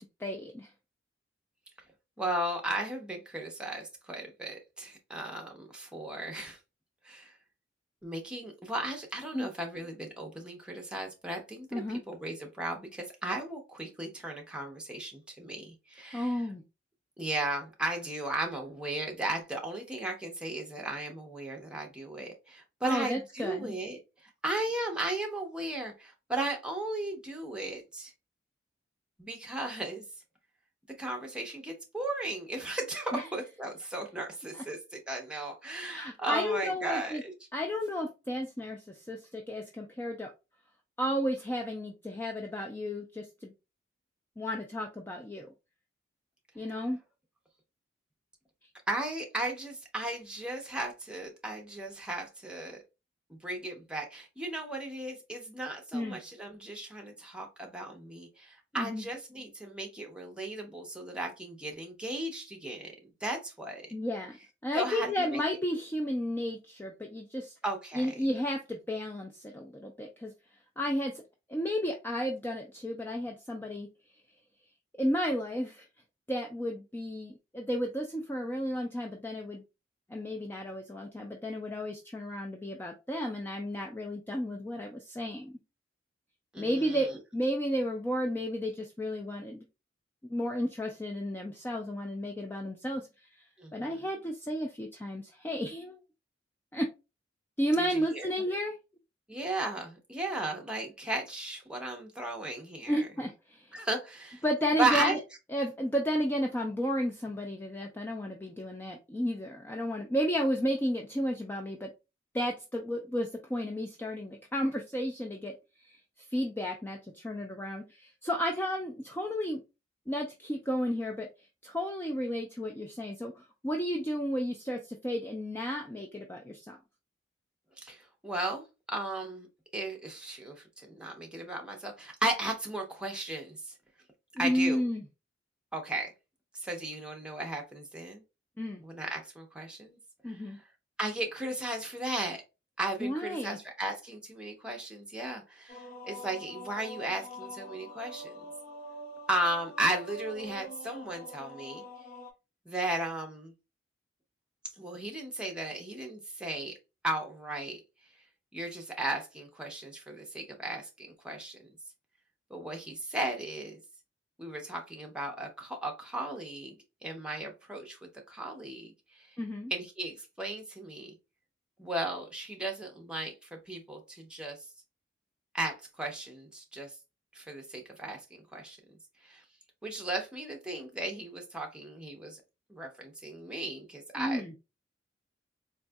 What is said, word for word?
to fade? Well, I have been criticized quite a bit um, for making, well, I, I don't know if I've really been openly criticized, but I think that Mhm. people raise a brow because I will quickly turn a conversation to me. Oh. Yeah, I do. I'm aware that the only thing I can say is that I am aware that I do it, but Oh, I that's do good. it. I am, I am aware, but I only do it because the conversation gets boring if I don't. It sounds so narcissistic, I know. I Oh don't my know if gosh. it I don't know if that's narcissistic as compared to always having it to have it about you just to wanna talk about you, you know? I I just I just have to I just have to bring it back. You know what it is? It's not so Mm. much that I'm just trying to talk about me. I Mhm. just need to make it relatable so that I can get engaged again. That's what. Yeah, and I So how think do you that make might it be human nature, but you just you you okay? have to balance it a little bit because I had s and maybe I've done it too, but I had somebody in my life that would be they would listen for a really long time, but then it would and maybe not always a long time, but then it would always turn around to be about them, and I'm not really done with what I was saying. Maybe they Mm, maybe they were bored, maybe they just really wanted more interested in themselves and wanted to make it about themselves, but I mhm. had to say a few times, "Hey, do you Did mind you hear listening me? here?" Yeah, yeah, like, catch what I'm throwing here. But then But I again, if but then again, if I'm boring somebody to death, I don't wanna be doing that either. I don't wanna maybe I was making it too much about me, but that's the w was the point of me starting the conversation to get feedback, not to turn it around. So I can totally not to keep going here, but totally relate to what you're saying. So what are you doing when you starts to fade and not make it about yourself? well, um, if phew, to not make it about myself, I ask more questions. I do. Mm, Okay. So do you wanna know what happens then mm, when I ask more questions? mhm. I get criticized for that. I've been criticized Why? for asking too many questions, yeah. It's like, "Eh, why are you asking so many questions?" Um, I literally had someone tell me that, um well, he didn't say that he didn't say outright, "You're just asking questions for the sake of asking questions." But what he said is, we were talking about a co a colleague and my approach with the colleague, Mhm. and he explained to me, well, she doesn't like for people to just ask questions just for the sake of asking questions, which left me to think that he was talking he was referencing me because I Mm.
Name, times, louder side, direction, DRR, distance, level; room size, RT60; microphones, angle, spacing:
voice 1, 0.2-0.7 9.3-9.5 11.7-12.0 16.1-16.6 22.8-23.8 33.1-33.2 34.5-34.6 35.8-37.2 37.5-40.3 41.0-43.5 44.4-45.5 46.6-47.0 55.9-56.2 58.7-59.0 63.9-64.4 64.6-67.5 68.0-70.3 70.8-71.2 71.5-73.9 75.0-75.8 76.3-79.6 80.1-85.6 86.6-89.6 90.3-93.1 93.7-96.0 96.7-96.9 97.6-98.8 102.9-103.7 104.4-105.2 105.5-111.9 112.3-115.5 116.3-119.6 120.1-121.3 121.6-126.8 134.4-135.0 138.6-138.8 140.2-140.6 143.0-143.6 169.4-169.7 184.2-184.5, equal, 10° left, 2 dB, 0.3 m, -33 dB
voice 2, 2.2-6.6 7.0-7.4 8.0-16.4 17.2-28.1 29.2-30.0 31.0-37.3 48.9-52.8 53.3-62.9 63.2-63.9 64.7-65.4 67.6-68.1 86.5-87.2 93.6-94.0 97.8-98.6 99.3-103.0 103.7-104.4 104.8-105.2 127.8-133.7 134.4-134.8 135.7-136.1 136.5-138.2 138.8-140.0 140.3-140.7 141.0-142.4 142.8-148.4 149.3-151.8 152.7-153.5 154.8-156.7 157.0-157.8 158.5-161.6 162.5-163.8 164.4-168.0 168.3-169.4 169.7-171.1 171.8-174.7 175.5-177.0 177.3-178.8 179.2-179.4 179.8-182.4 182.7-184.4, right 1 dB, 5° right, 1 dB, 0.7 m, -36 dB
Men Tenor Choir, 145.7-152.3, equal, 55° left, 0.7 m, -44 dB
3.9 x 2.6 x 2.3 m, 0.27 s
head